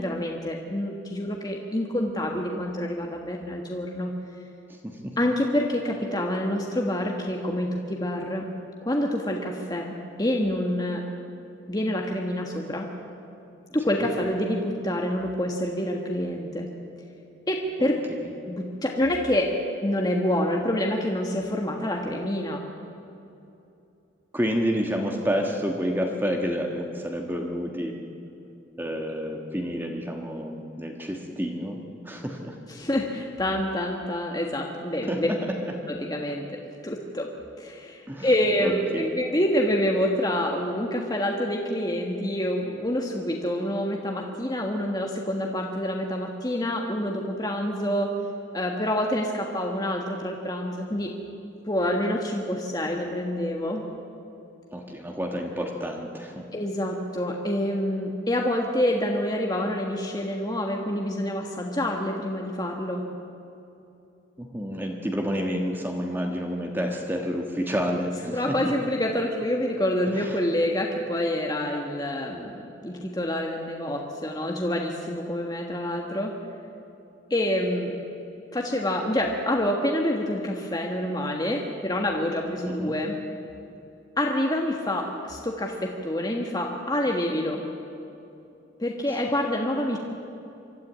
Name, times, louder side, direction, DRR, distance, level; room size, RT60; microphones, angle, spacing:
voice 1, 0.0-4.1 5.2-8.5 8.8-11.0 11.7-12.9 13.7-16.7 17.5-18.0 18.5-19.6 19.8-22.6 32.7-35.3 35.9-37.3 37.6-48.1 48.5-51.1 51.7-53.8 56.5-63.1 68.3-76.3 77.3-77.9 78.5-83.2 84.2-87.6 88.8-90.0, left 1 dB, 20° left, 1 dB, 1.4 m, -27 dB
voice 2, 4.8-5.1 17.8-17.9 18.2-18.3 24.3-28.0 28.8-31.8 32.0-32.6 35.1-35.4 38.1-38.3 38.6-39.2 54.7-56.4 64.4-68.7 70.1-70.3 82.8-82.9, equal, 10° right, 1 dB, 1.4 m, -29 dB
24.5 x 13.5 x 9.3 m, 2.8 s
head